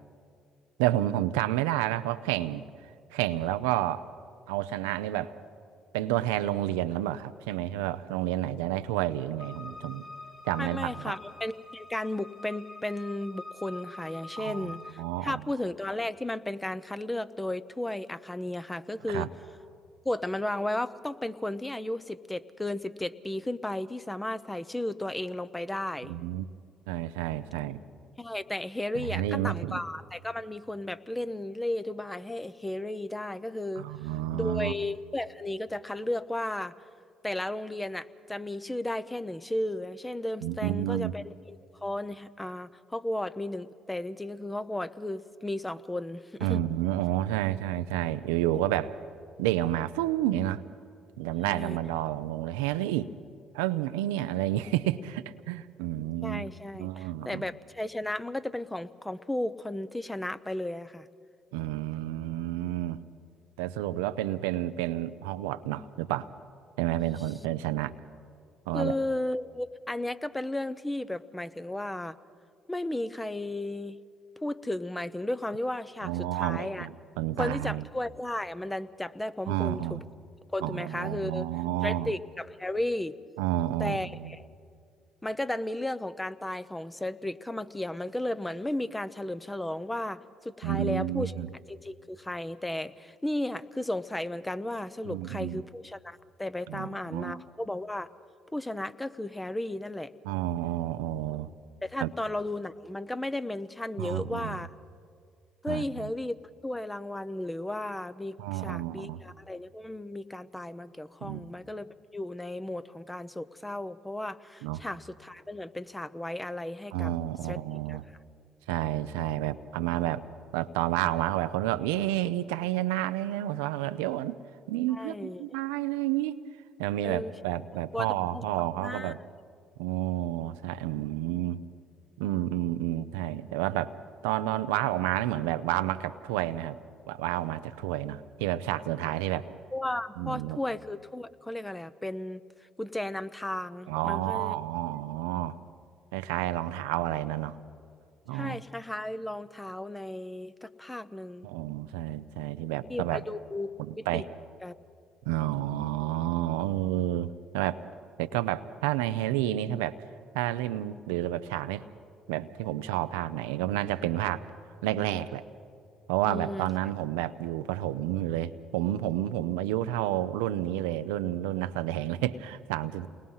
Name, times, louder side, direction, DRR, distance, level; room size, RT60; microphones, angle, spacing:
voice 1, 0.8-2.6 3.1-4.0 4.5-5.3 5.9-10.0 10.4-11.2 14.4-15.4 19.1-19.3 26.1-26.5 26.9-27.8 28.9-29.8 33.8-34.7 40.4-41.1 46.4-48.9 49.4-50.6 51.2-53.1 53.5-56.5 56.8-57.4 61.5-63.0 63.6-66.3 66.8-67.9 68.7-68.9 76.0-77.8 79.5-80.0 80.6-82.1 83.4-84.3 90.6-91.5 95.0-95.6 96.7-97.4 100.2-101.5 102.0-102.1 104.0-104.6 105.7-105.8 108.4-109.2 111.2-111.5 114.6-114.8 116.9-118.0 118.7-120.2 120.5-124.4 124.7-126.4 126.8-129.2 129.8-131.6 132.2-134.0 134.2-136.8 137.1-139.4 140.2-140.6 143.9-145.6 146.1-147.6 148.3-148.6 151.4-153.2 153.8-154.3 155.3-157.8 158.2-160.0 160.3-161.8 162.3-164.4 164.8-165.4 166.1-173.1, right 14 dB, 85° right, 11 dB, 0.6 m, -30 dB
sound 1, 9.4-14.9, left 2 dB, 50° left, 3.3 m, -45 dB
voice 2, 10.6-19.3 20.0-26.1 28.2-33.9 34.3-36.7 37.2-46.6 51.4-51.8 56.2-61.1 68.7-72.2 72.7-74.0 74.4-76.9 77.4-80.0 80.5-81.5 81.8-83.1 83.8-84.4 85.2-91.3 91.7-98.1 98.5-100.1 101.8-104.7 105.6-106.4 106.6-117.1 117.5-117.6 117.9-118.0 124.9-125.4 127.0-127.3 127.9-128.4 128.8-129.2 139.7-142.4 142.8-144.5 148.3-151.5 152.9-153.7 154.0-154.2 154.6-154.7 166.3-166.7, left 1 dB, 10° left, 13 dB, 0.9 m, -34 dB
28.0 x 20.5 x 5.6 m, 2.2 s
hypercardioid pair, 55°, 0 cm